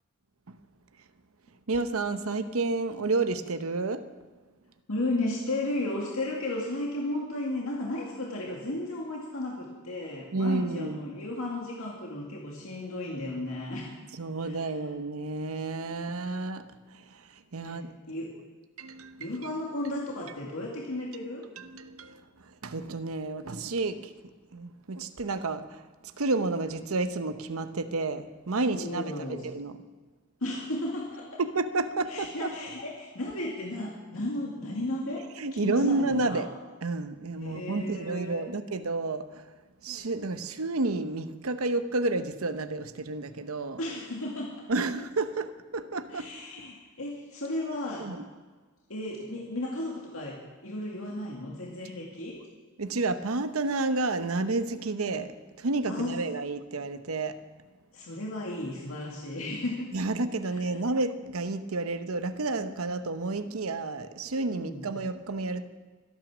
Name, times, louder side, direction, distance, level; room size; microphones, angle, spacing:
voice 1, 1.7-4.1 10.3-11.0 14.2-16.7 17.5-17.9 18.8-19.3 21.6-22.2 22.6-24.1 24.5-25.8 26.2-29.7 31.4-32.5 35.4-36.5 36.8-39.5 39.8-43.8 44.7-46.3 48.0-48.3 52.8-57.4 59.9-65.7, right 3 dB, 90° right, 0.8 m, -30 dB
voice 2, 4.9-13.9 14.4-14.8 15.9-16.1 17.6-18.3 19.2-21.4 28.7-29.5 30.4-31.4 32.1-35.2 35.5-36.4 37.4-38.5 43.8-44.8 46.1-48.1 48.9-50.4 50.6-52.4 55.9-56.1 57.9-59.9 60.5-60.8 64.5-64.9, left 1 dB, 75° left, 2.3 m, -34 dB
24.0 x 9.2 x 6.1 m
head